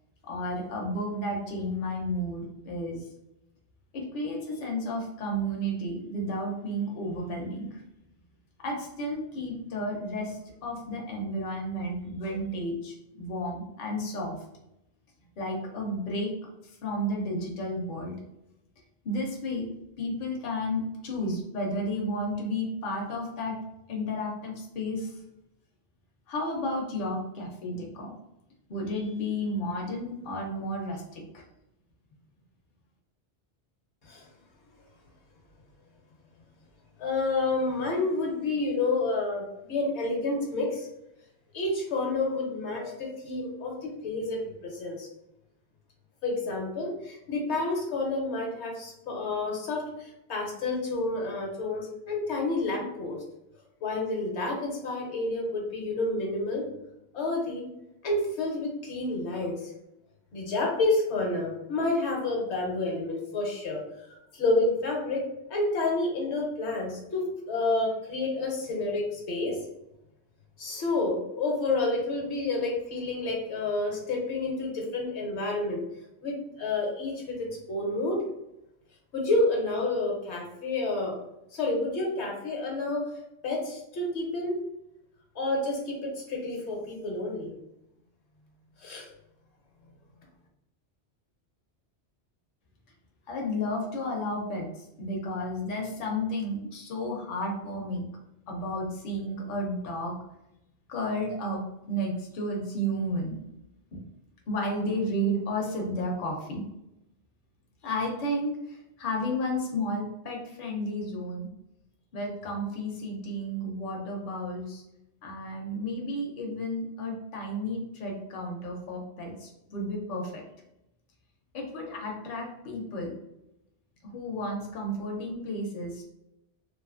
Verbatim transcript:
or a book that changed my mood is it creates a sense of community without being overwhelming. I'd still keep the rest of the environment vintage, warm, and soft, like a break from the digital world. This way, people can choose whether they want to be part of that interactive space. How about your cafe decor? Would it be modern or more rustic? Uh, mine would be, you know, uh, be an elegant mix. Each corner would match the theme of the place it represents. For example, the Paris corner might have sp- uh, soft pastel tone, uh, tones and tiny lampposts, while the Ladakh-inspired area would be, you know, minimal, earthy, and filled with clean lines. The Japanese corner might have a bamboo element for sure, flowing fabric, and tiny indoor plants to uh, create a scenic space. So overall, it will be uh, like feeling like uh, stepping into different environment with uh, each with its own mood. Would you allow a cafe? Uh, sorry, would your cafe allow pets to keep in, or just keep it strictly for people only? I would love to allow pets because there's something so heartwarming about seeing a dog curled up next to its human while they read or sip their coffee. I think having one small pet friendly zone with comfy seating, water bowls, and maybe even a tiny tread counter for pets would be perfect. It would attract people who wants comforting places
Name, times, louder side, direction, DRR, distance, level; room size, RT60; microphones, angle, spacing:
voice 1, 0.3-3.0 3.9-7.8 8.6-14.4 15.4-16.3 16.8-18.2 19.0-19.7 20.0-23.6 23.9-25.2 26.3-28.1 28.7-31.4 93.3-98.1 98.5-100.1 100.9-103.4 103.9-104.0 104.5-106.7 107.8-111.5 112.1-114.8 115.2-120.5 121.5-123.1 124.1-126.0, equal, 55° left, 0 dB, 0.7 m, -32 dB
voice 2, 37.0-40.9 41.5-45.1 46.2-53.2 53.8-56.6 57.1-57.7 58.0-59.7 60.3-63.8 64.3-69.6 70.6-75.9 76.2-78.2 79.1-81.2 81.5-83.1 83.4-84.6 85.3-87.5 88.8-89.1, left 2 dB, 75° left, 0 dB, 1.0 m, -29 dB
2.5 x 2.4 x 2.4 m, 0.87 s
omnidirectional pair, 1.2 m